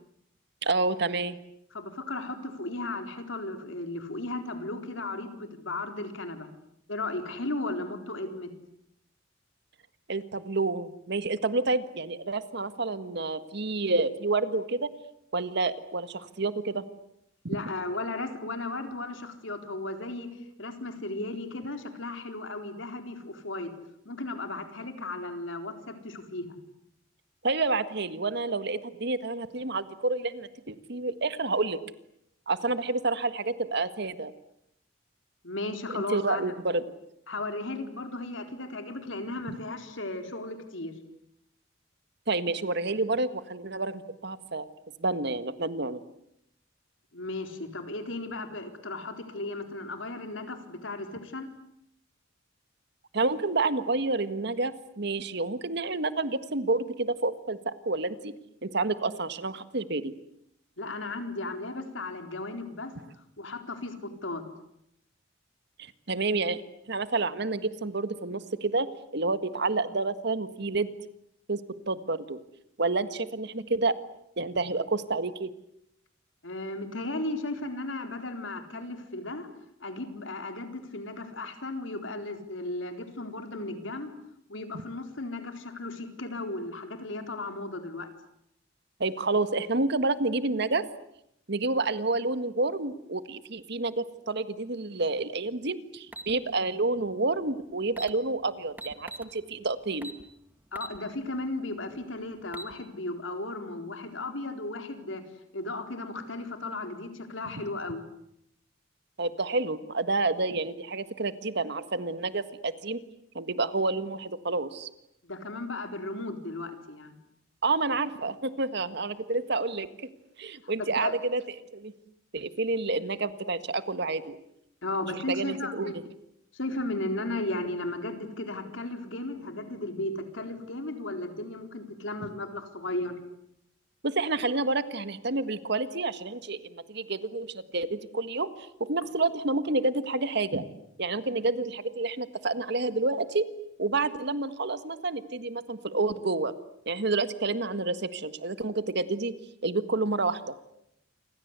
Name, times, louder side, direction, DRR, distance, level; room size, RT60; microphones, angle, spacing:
voice 1, 0.6-1.4 10.1-14.9 15.3-16.8 17.4-17.6 27.4-31.8 32.5-34.3 35.9-36.8 42.3-44.7 45.0-46.0 53.1-58.3 58.6-60.1 65.8-66.6 66.9-70.9 71.5-71.6 71.9-72.4 72.8-73.9 74.4-75.5 89.0-90.8 91.5-100.2 109.2-113.0 113.4-114.9 117.6-120.1 120.4-121.4 121.7-121.9 122.3-124.4 125.3-125.9 134.0-138.5 138.8-140.6 141.0-143.5 143.8-146.5 146.9-149.3 149.6-150.6, right 3 dB, 60° right, 12 dB, 1.7 m, -29 dB
voice 2, 1.7-6.5 6.9-8.5 17.5-23.7 24.0-26.6 35.4-36.4 37.3-40.9 47.1-51.5 60.8-62.9 63.4-64.4 76.4-79.5 79.8-84.1 84.5-88.1 100.7-105.2 105.5-108.1 115.2-117.2 120.8-121.1 124.8-126.0 126.5-133.2, left 2 dB, 80° left, 6 dB, 4.1 m, -35 dB
sound 1, 96.1-96.3 97.5-97.6 97.9-98.1 98.8-99.3 100.0-100.2 100.7-101.0 101.4-101.5 102.3-102.7, right 2 dB, 10° right, 1.8 m, -40 dB
28.5 x 25.0 x 8.2 m, 0.77 s
head